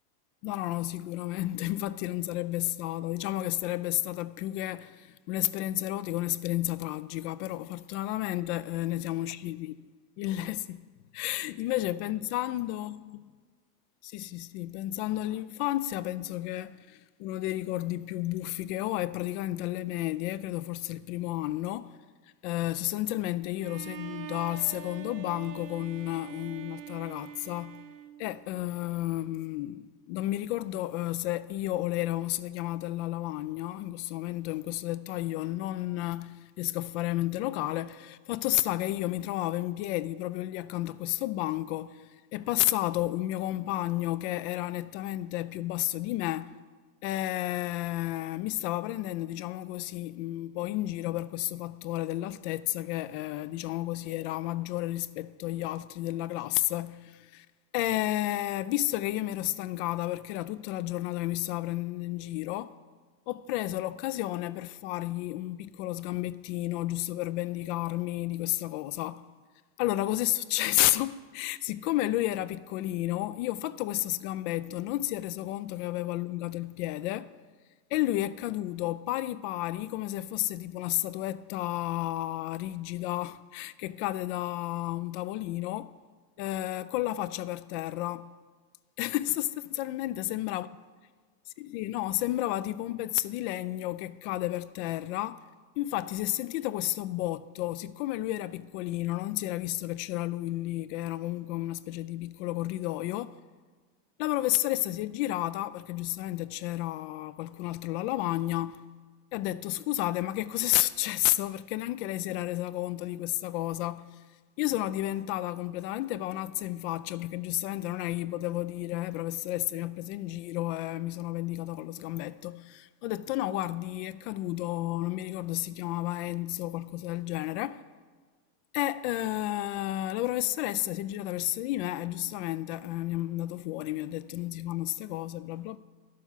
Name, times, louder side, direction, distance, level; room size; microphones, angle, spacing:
voice 1, 0.4-9.7 10.2-10.9 11.1-13.2 14.0-22.0 22.4-27.8 28.2-46.6 47.0-57.5 57.7-62.7 63.3-69.2 69.8-77.3 77.9-85.9 86.4-88.3 89.0-90.7 91.6-95.4 95.8-103.4 104.2-108.8 109.3-114.2 114.6-127.8 128.7-135.8, left 16 dB, 50° left, 0.4 m, -32 dB
Bowed string instrument, 23.6-28.6, right 10 dB, 80° right, 1.0 m, -44 dB
10.5 x 7.4 x 5.8 m
supercardioid pair, 120°, 48 cm